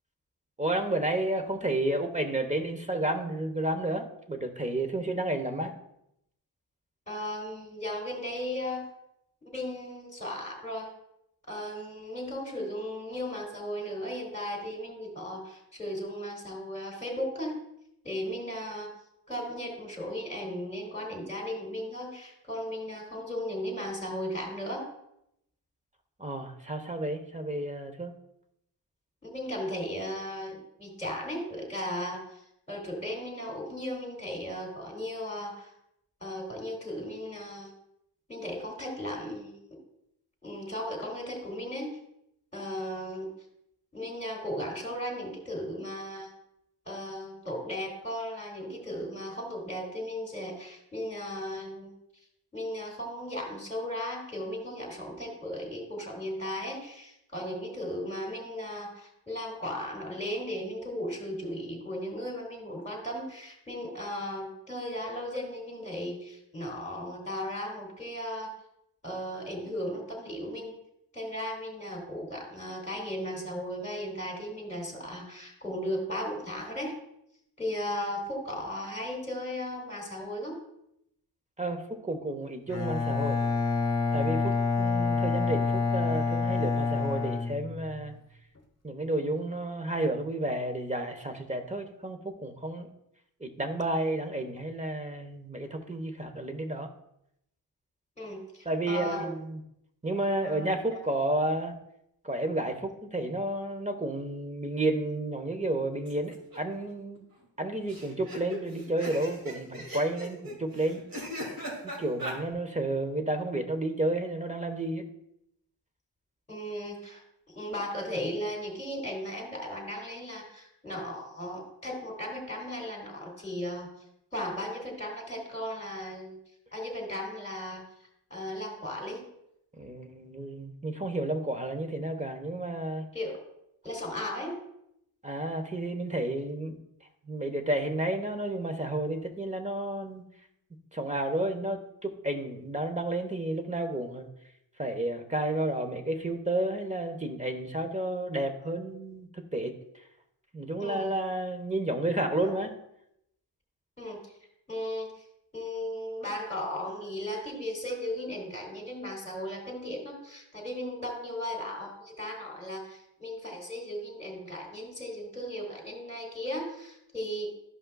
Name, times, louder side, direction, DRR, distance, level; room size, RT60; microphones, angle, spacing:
voice 1, 0.6-5.7 26.2-28.1 81.6-83.4 84.1-88.1 88.8-92.9 93.4-96.9 98.6-99.6 100.0-101.7 102.2-107.3 107.6-111.0 111.8-115.0 129.8-133.1 135.2-136.8 137.2-140.2 140.9-144.3 144.8-150.0 150.5-152.7, right 1 dB, 15° right, 6 dB, 1.0 m, -31 dB
voice 2, 7.1-8.9 9.5-10.9 11.5-17.6 18.0-18.9 19.3-24.9 29.2-32.2 32.7-35.7 36.2-37.7 38.3-39.6 40.4-42.0 42.5-43.3 43.9-46.3 46.9-51.9 52.5-68.5 69.0-70.7 71.1-77.0 77.6-80.6 98.2-99.3 100.4-101.0 116.5-117.2 117.5-123.9 124.3-126.4 126.7-127.8 128.3-129.2 133.1-133.4 133.8-134.6 150.8-151.1 152.4-152.5 154.0-154.2 154.7-155.1 155.5-167.5, left 1 dB, 15° left, 0 dB, 2.8 m, -36 dB
Bowed string instrument, 82.7-88.2, left 4 dB, 40° left, 1.1 m, -28 dB
sound 1, 106.1-106.6 106.9-107.0 107.1-107.2 107.9-112.4, equal, 55° right, 2.7 m, -38 dB
12.5 x 5.4 x 2.4 m, 0.78 s
cardioid pair, 65°, 42 cm